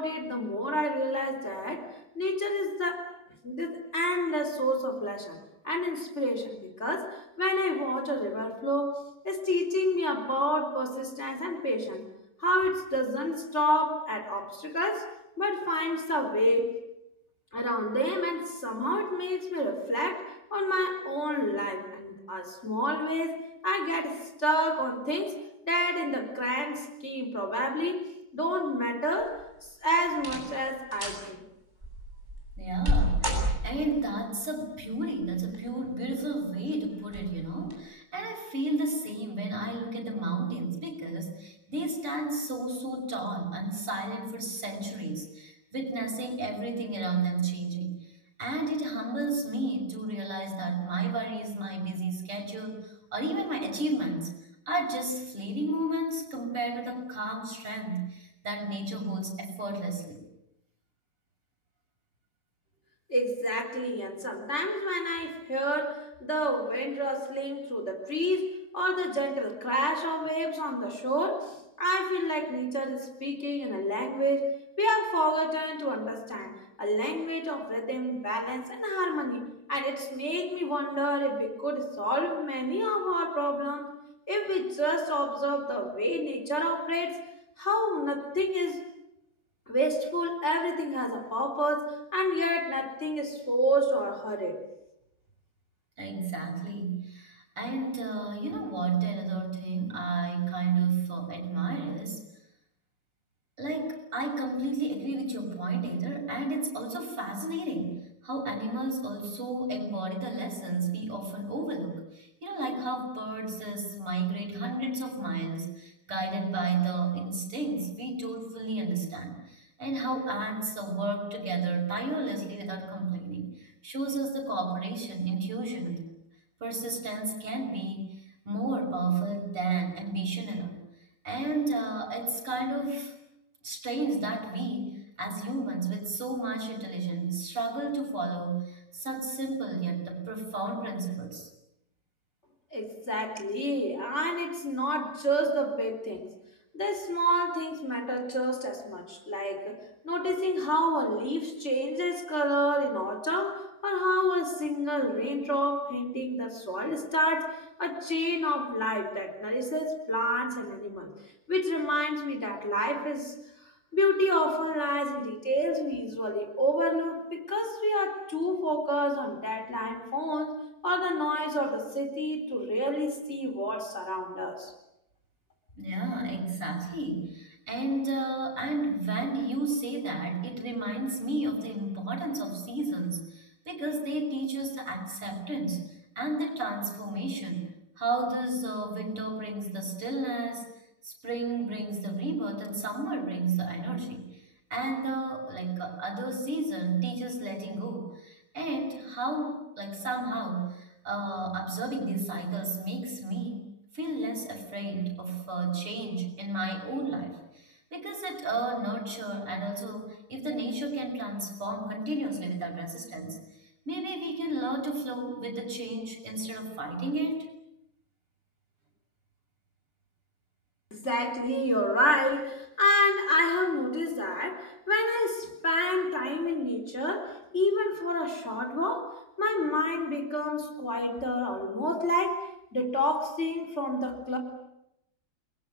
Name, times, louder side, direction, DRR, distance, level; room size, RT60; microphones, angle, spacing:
voice 1, 0.0-1.9 2.2-3.1 3.4-5.4 5.6-9.0 9.2-12.1 12.4-15.1 15.4-16.7 17.5-23.4 23.6-28.1 28.3-29.4 29.8-31.4 63.1-79.4 79.7-83.9 84.3-87.2 87.6-88.8 89.7-94.6 142.7-146.3 146.7-149.8 150.0-161.1 161.5-163.3 163.9-170.6 170.8-174.7 220.9-232.4 232.7-234.4, equal, 30° left, 4 dB, 4.3 m, -29 dB
sound 1, 29.2-29.7 30.1-30.6 30.9-31.2 31.8-34.0 35.2-35.8 36.2-36.3 37.1-37.3 37.7-37.8, equal, 20° right, 8.3 m, -30 dB
voice 2, 32.6-47.9 48.4-54.3 54.7-60.2 96.0-102.2 103.6-126.1 126.6-130.8 131.2-133.1 133.6-141.5 175.8-185.9 186.2-187.7 188.0-190.6 191.0-194.5 194.7-203.7 203.9-217.5, right 2 dB, 80° right, 3 dB, 7.4 m, -32 dB
29.0 x 21.5 x 9.4 m, 0.82 s
omnidirectional pair, 2.4 m